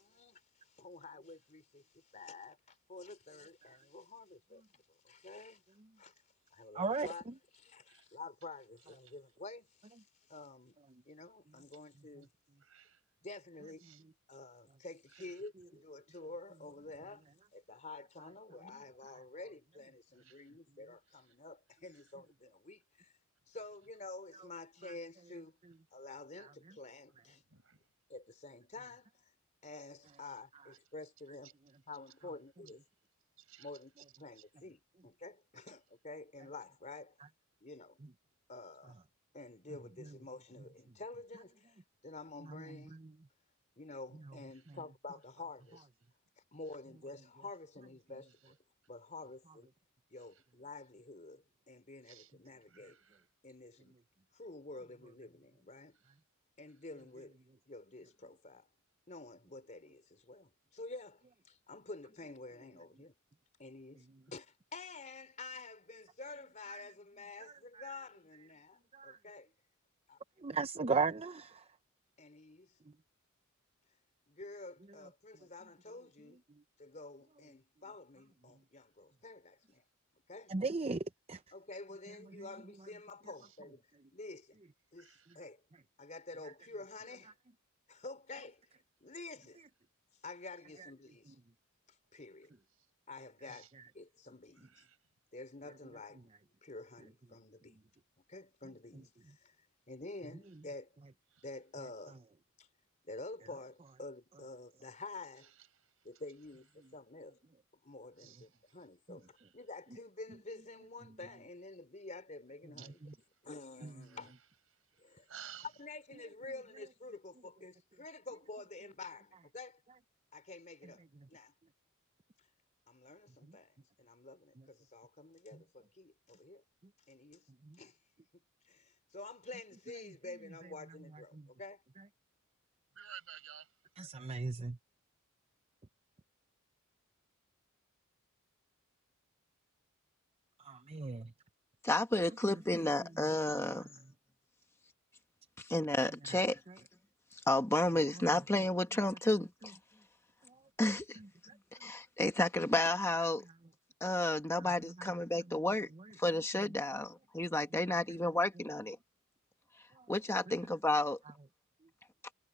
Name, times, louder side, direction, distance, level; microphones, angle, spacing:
voice 1, 0.0-4.6 4.9-5.6 6.0-6.1 6.5-7.2 7.5-10.8 11.0-12.3 13.2-13.8 14.3-23.1 23.5-25.6 25.9-27.4 28.1-29.1 29.6-31.5 31.9-32.8 33.6-33.9 34.2-37.2 37.6-38.0 38.5-39.0 39.3-43.0 43.8-45.9 46.5-48.5 48.9-49.7 50.1-53.0 53.4-54.0 54.3-56.0 56.6-57.4 57.7-58.7 59.1-63.1 63.6-69.5 70.1-70.2 72.2-72.7 74.3-76.4 76.8-79.8 80.1-80.6 81.5-83.8 84.1-84.6 84.9-85.6 86.0-87.3 87.9-88.6 89.0-89.6 90.2-91.4 92.1-92.5 93.1-93.7 93.9-94.8 95.3-96.3 96.6-97.8 98.3-99.5 99.9-101.0 101.4-102.2 102.6-102.7 103.0-105.5 106.0-107.4 107.8-113.0 113.4-114.3 115.0-115.3 115.6-119.8 120.3-121.0 121.3-121.5 122.9-126.6 127.1-127.5 127.8-128.0 128.6-131.8, left 3 dB, 35° left, 3.3 m, -49 dB
voice 2, 6.8-7.1 68.9-69.2 70.4-71.6 80.5-81.0 81.3-81.4 134.0-134.8 140.7-141.3 154.6-154.7, right 4 dB, 30° right, 0.6 m, -35 dB
voice 3, 12.6-13.0 13.8-14.0 15.1-15.4 20.2-20.5 21.2-21.3 21.9-22.0 27.5-27.8 31.4-31.5 33.4-33.7 50.3-50.4 52.0-52.3 52.7-53.2 85.0-85.3 93.5-93.7 94.7-95.0 101.3-101.4 105.6-105.9 108.2-108.8 109.4-109.5 112.8-112.9 114.1-114.3 114.7-115.7 132.9-133.7, right 9 dB, 70° right, 5.3 m, -54 dB
voice 4, 141.8-143.9 145.6-146.6 147.3-149.8 150.8-151.2 151.8-153.4 154.0-155.9 156.2-159.0 160.1-161.2, left 1 dB, 10° left, 1.1 m, -31 dB
head